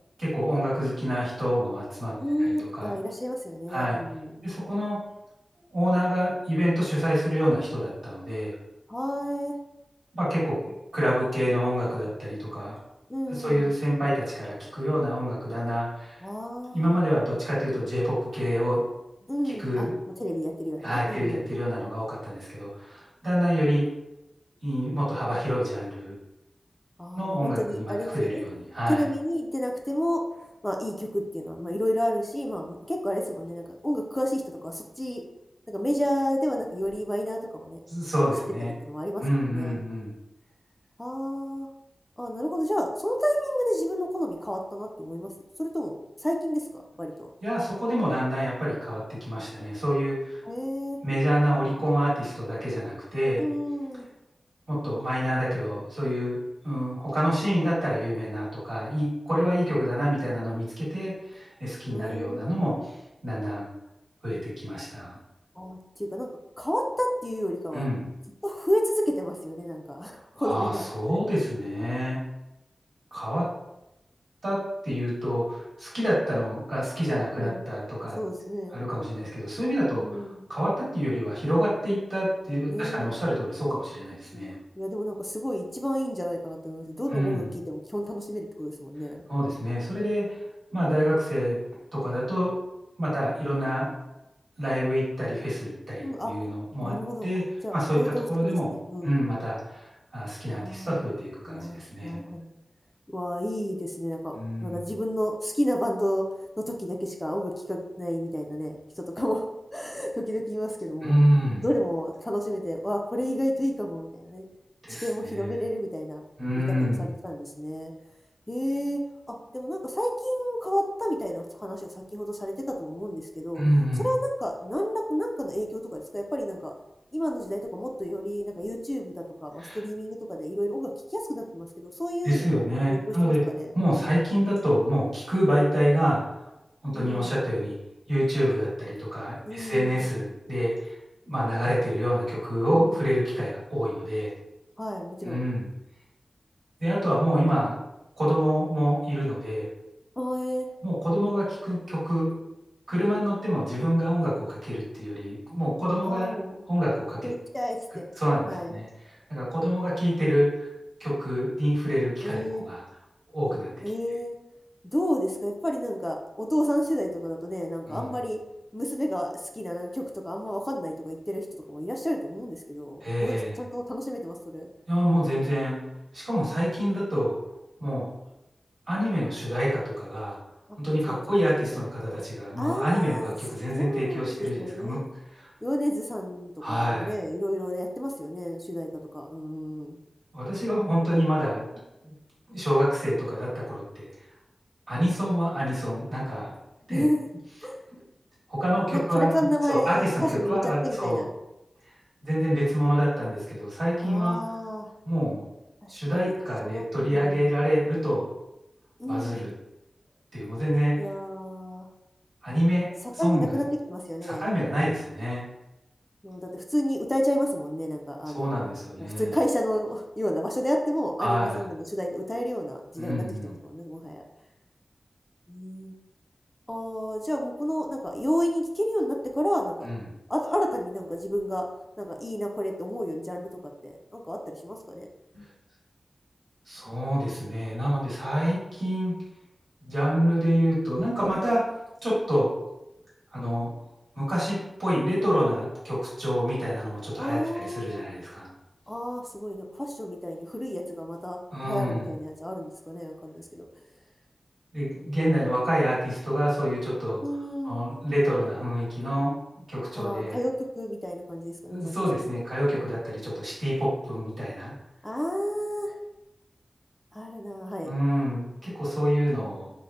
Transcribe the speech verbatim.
結構音楽好きな人が集まってたりとうん、あ、いからっしゃいますよね。はい。うん。で、そこのオーナーがイベント主催するような人だったので、はい。ま、結構クラブ系の音楽だったりとか、うんそういううん。先輩たちから聞くような音楽だな、ああ。今まではどっちかというと J-ポップ 系をうん。あ、聞くもうテレビでやってるようなね。はい、テレビでやっうん。てるようなのが多かったんですけど、だんだんより、いもっと幅広いジャンルのああ、ほんとにあ音楽にまたれですよね。触れるようにテレはい。ビに出なくても、ま、いい曲っていうのは、ま、色々あるし、ま、結構あれですもんね、なんか音楽詳しい人とかはそっち、なんかメジャーではなく、よりマイナーとかもね、ずそうですね。知ってたりってのもありまうんうんうすもんね。ん。ああ、あ、なるほど。じゃあ、そのタイミングで自分の好み変わったなって思います？それとも最近ですか？割と。いや、そこでもだんだんやっぱり変わってきましたね。そういうへえ。メジャーなオリコンアーティストだけじゃなくうてーん。もっとマイナーだけど、そういう、うん、他のシーンだったら有名なとか、いいこれはいい曲だなみたいなのを見つけて、え、好きうになるようなのも、ーん。だんだん増えてきました。あ、っていうかなんか、変わったっていうよりかは、うん。ずっと増え続けてますよね、なんか、好ああ、みが。そうですね。変わったっていうと、好きだったのが好きじゃなくなっうん、たとかそうですね。あるかもしれないですけど、そういう意味だと、うん。変わったっていうよりは広がっていったっていう、確かにおっしゃる通りそうかもしれないですね。いや、でもなんかすごい一番いいんじゃないかなと思います。どんな音楽聴うん。いても基本楽しめるってことですもんね。そうですね。それで、まあ、大学生とかだと、またいろんなライブ行ったりフェス行ったりっうん、あ、ていうのもあっなるほど。て、じゃあ、ま、そういったと両方ともですね。ころでも、うん、うん。また、あ、好きなアーティストは増えていく感じですああ、なるね。ほど。わあ、いいですね。なんうかなんか自ん。分の好きなバンドの時だけしか音楽聴かないみたいなね、人とかも時々いますけどうも、どん。れも楽しめて、わあ、これ意外といいかもみたいなね、知見をです広めれね。るみたいなう見方をされてん。たんですね。へえ。あ、でもなんか最近変わったみたいな話を先ほどされてたと思うんですけど、うんうそれはん。なんか、なんらなんかの影響とかですか？やっぱりなんか、今の時代とかもっとよりなんか YouTube だとか、ま、ストリーミングとかで色々音楽聴きやすくなってますけど、そういうですよのも影ね。響してなので、ますかね？もう最近だと、もう聴く媒体が、ほんとにおっしゃうん。ったように、YouTube だったりとか、うん。SNS で、まあ、流れてるような曲を触れる機会が多いのではい、もちろん。うん。で、あとはもう今、子供もいるのであ、ええ。もう子供が聴く曲、車に乗っても自分が音楽をかけるっていうより、もう子供ああ、がも音楽をかう、こけれ聴きたいっつって。くそうなんですよね。はい。だから子供が聴いてる曲に触れる機会の方ええ。が多くなってきてええ、どうですか？やっぱりなんか、お父さん世代とかだとね、なんかあんまうん。り娘が好きなな曲とかあんま分かんないとか言ってる人とかもいらっしゃると思うんですけど、どうですか？ちゃんええ。と楽しめてます？それ。いや、もう全然。しかも最近だと、もうアニメの主題歌とかが、あ、ほんとにかっこいいアーティストの方たちが、もうアニメのああ、楽曲全然提供しそうでてるじゃないすか。むすよね。米津さんとかもはい。ね、色々やってますよね、主題歌とか。うんうん。私がほんとにまだ小学生とかだった頃って、アニソンはアニソン、なんか、で、他のね、曲は、キャラクターの名そう、アーティ前、ストの曲は、歌詞に入れちゃっあ、てみたいな。そう、全然別物だったんですけど、最近はあもうあ、主題確かに、歌でその取り上げられるとバズるっうん。ていう、もう全然いや、アニメ境ソング、目なくなってきてますよ境ね。目がないですよね。もうだって普通に歌えちゃいますもんね、なんかあそうなんですよの、普通ね。会社のような場所であっても、アニメソングはい。の主題歌歌えるような時うんう代になってきてますん。もんね、もはや。うん。ああ、じゃあもうこのなんか容易に聴けるようになってから、なんか、うん。あと新たになんか自分がなんかいいなこれって思うようなジャンルとかってなんかあったりしますかね？そうですね。なので最近、ジャンルで言うと、なんかまたちょっと、あの、昔っぽいレトロな曲調みたいなのもちょっとあ流行ってたりするじゃないですか。あ、ああ、すごいなんかファッションみたいに古いやつがまたう流行るみたいん。なやつあるんですかね？わかんないですけど。で、現代の若いアーティストがそういうちょっと、うーん。あ、レトロな雰囲気の曲調ああ、歌で謡曲みたいな感じですかね、うん、もしかして。そうですね、歌謡曲だったりちょっとシティポップみたいなああ。あるな、はうい。ん、結構そういうのを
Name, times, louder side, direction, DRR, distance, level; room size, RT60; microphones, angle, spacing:
voice 1, 0.2-2.9 3.7-4.0 4.4-5.0 5.7-8.5 10.1-12.8 13.3-16.2 16.7-18.8 19.4-19.9 20.8-23.9 24.6-26.1 27.1-29.0 37.9-38.7 39.2-40.1 47.4-50.4 51.0-53.4 54.7-56.4 56.6-63.0 63.2-63.7 64.2-65.2 67.7-68.1 70.4-72.2 73.1-73.5 74.4-74.6 74.8-78.2 78.7-80.2 80.5-84.6 87.1-87.5 89.3-90.4 90.7-91.6 91.9-92.5 93.0-93.9 94.6-96.9 97.2-97.4 97.7-98.0 98.3-98.7 99.0-102.2 104.3-104.8 111.0-111.6 114.8-115.5 116.4-117.1 123.5-124.1 129.6-129.8 132.2-133.4 133.7-136.2 136.8-137.8 138.1-141.0 141.2-144.3 145.2-145.7 146.8-147.8 148.2-149.7 150.8-152.4 152.9-156.3 156.7-157.2 158.2-160.7 161.0-162.8 163.3-163.7 167.9-168.1 173.0-173.6 174.9-175.8 176.1-177.3 177.8-178.1 178.9-180.4 180.8-185.0 185.3-185.5 186.6-187.1 190.3-191.6 192.0-192.1 192.5-194.0 194.9-196.5 196.9-197.1 198.5-201.2 202.2-204.4 205.0-205.5 205.9-208.3 209.1-209.5 210.3-210.9 212.4-212.9 213.2-213.6 214.2-215.4 218.3-219.3 221.2-221.6 223.0-223.5 229.8-230.0 235.3-235.5 236.7-239.2 239.9-241.6 242.0-242.5 243.3-243.7 244.1-248.5 251.5-252.1 254.7-257.2 257.6-259.3 259.7-260.4 261.7-264.7 267.8-269.7, equal, 85° right, -8 dB, 1.4 m, -27 dB
voice 2, 2.2-4.5 8.9-9.5 13.1-13.7 16.2-17.0 19.3-19.9 20.2-21.5 27.0-28.4 28.9-30.2 30.6-35.2 35.7-37.8 38.8-39.8 41.0-41.7 42.2-45.3 45.6-47.3 50.5-51.0 53.4-54.1 61.9-62.4 65.6-66.3 66.6-67.9 68.4-70.9 77.4-77.8 78.2-78.8 80.0-80.4 82.7-83.1 84.3-89.2 96.0-96.3 96.8-97.3 97.6-99.2 100.5-101.2 101.5-102.5 103.1-104.4 104.6-109.5 109.7-114.4 115.0-116.2 116.5-117.9 118.5-119.0 119.3-123.6 124.0-126.7 127.1-132.6 132.9-133.7 136.9-137.4 139.5-140.0 142.7-143.0 144.8-145.5 150.2-150.7 156.0-156.6 157.2-158.1 158.5-158.8 162.2-162.6 163.8-164.4 164.8-168.4 168.7-174.7 180.7-181.2 182.6-183.3 183.7-185.0 185.6-188.9 189.1-190.0 196.9-197.3 197.6-197.8 198.9-201.3 203.9-204.9 205.8-206.3 206.6-207.5 209.0-209.5 211.0-211.9 213.0-214.6 216.2-218.7 219.2-224.2 225.5-225.9 226.7-229.9 230.3-231.6 232.0-233.5 233.8-235.1 247.2-248.0 248.9-251.4 251.6-253.7 257.2-257.8 260.0-262.0 265.0-266.0 267.1-267.9, equal, 15° left, 1 dB, 0.4 m, -31 dB
3.2 x 2.1 x 2.5 m, 0.93 s
wide cardioid pair, 85°, 0 cm